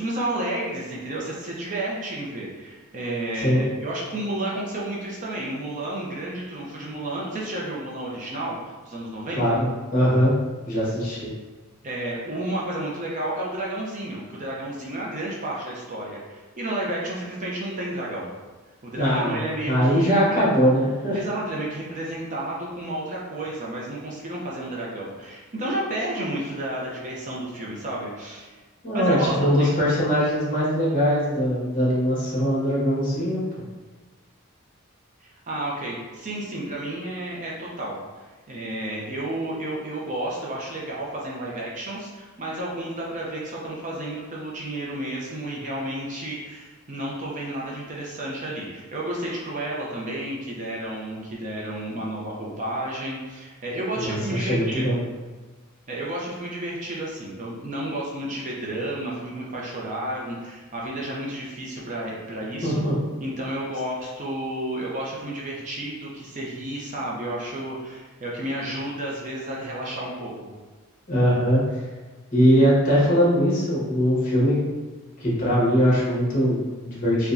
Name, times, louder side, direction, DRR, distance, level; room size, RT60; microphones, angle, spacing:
voice 1, 0.0-9.6 11.8-18.3 18.8-20.5 21.1-28.5 28.9-29.8 35.2-55.0 55.9-62.8 63.2-70.5, right 1 dB, 35° right, -4 dB, 0.6 m, -31 dB
voice 2, 9.4-10.3 10.7-11.3 18.9-21.2 28.8-33.4 53.9-55.0 62.6-63.0 71.1-71.8 72.3-74.6 75.2-77.3, equal, 40° left, -7 dB, 1.3 m, -21 dB
4.6 x 2.2 x 2.6 m, 1.3 s
head